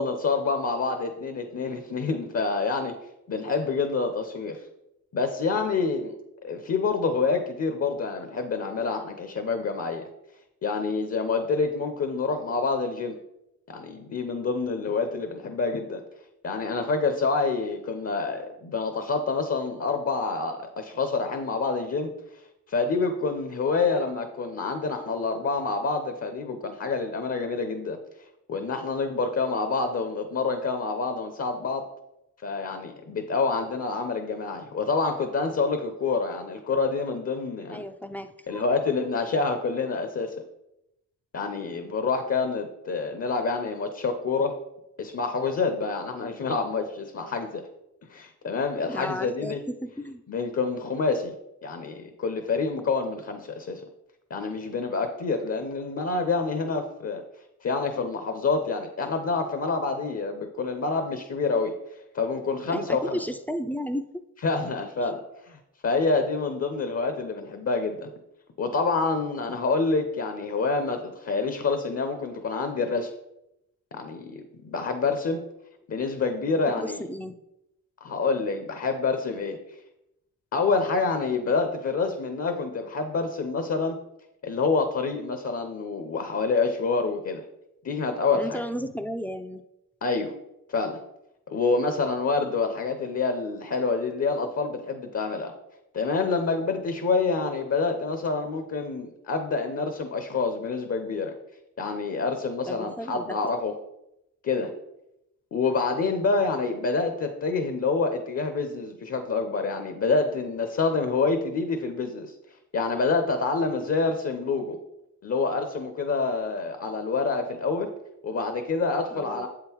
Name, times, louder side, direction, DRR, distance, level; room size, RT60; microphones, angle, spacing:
voice 1, 0.0-2.9 3.3-4.6 5.1-6.1 6.4-10.1 10.6-13.2 13.7-16.0 16.4-28.0 28.5-31.9 32.4-37.8 38.5-40.3 41.3-44.6 45.0-47.7 48.1-49.6 50.3-51.3 51.6-53.8 54.3-57.2 57.6-61.7 62.1-63.2 64.4-65.6 65.8-68.1 68.6-73.1 73.9-75.4 75.9-77.0 78.0-79.8 80.5-84.0 84.4-87.4 87.8-88.6 90.0-90.3 90.7-91.0 91.5-95.5 95.9-101.3 101.8-103.7 104.4-104.7 105.5-112.4 112.7-114.8 115.2-117.9 118.2-119.5, left 4 dB, 45° left, 6 dB, 0.8 m, -27 dB
voice 2, 37.7-38.6 48.9-50.2 62.7-64.0 65.0-65.2 76.5-77.4 88.3-89.6 102.7-103.4 119.1-119.5, equal, 5° left, 9 dB, 0.4 m, -34 dB
7.4 x 3.8 x 4.5 m, 0.87 s
cardioid pair, 75°, 35 cm